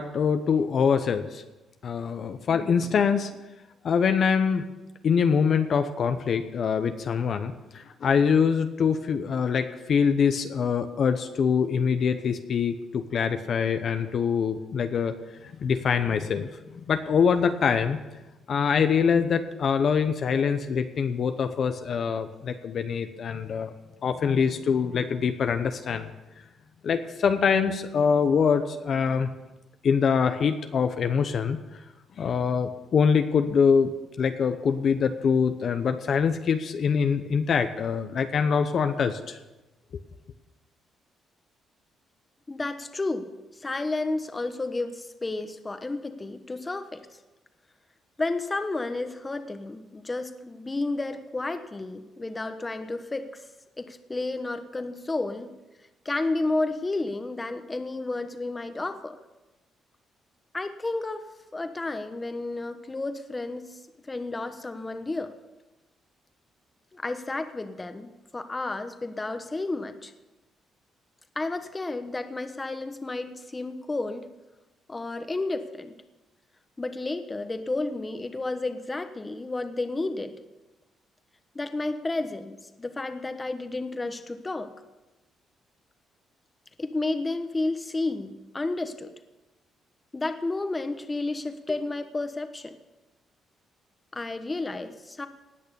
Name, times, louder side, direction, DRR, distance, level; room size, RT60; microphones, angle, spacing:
voice 1, 0.0-1.4 1.8-3.3 3.8-4.6 5.0-15.1 15.4-18.0 18.5-23.7 24.0-26.1 26.8-29.3 29.8-31.6 32.2-33.9 34.2-39.4, left 6 dB, 55° left, 8 dB, 0.9 m, -24 dB
voice 2, 42.5-47.1 48.2-53.5 53.8-55.5 56.0-59.2 60.5-65.3 66.9-70.1 71.3-74.3 74.9-75.9 76.8-80.4 81.5-84.7 86.8-89.1 90.1-92.7 94.1-95.3, left 2 dB, 20° left, 9 dB, 1.1 m, -31 dB
19.0 x 6.6 x 7.0 m, 1.1 s
cardioid pair, 90°, 0 cm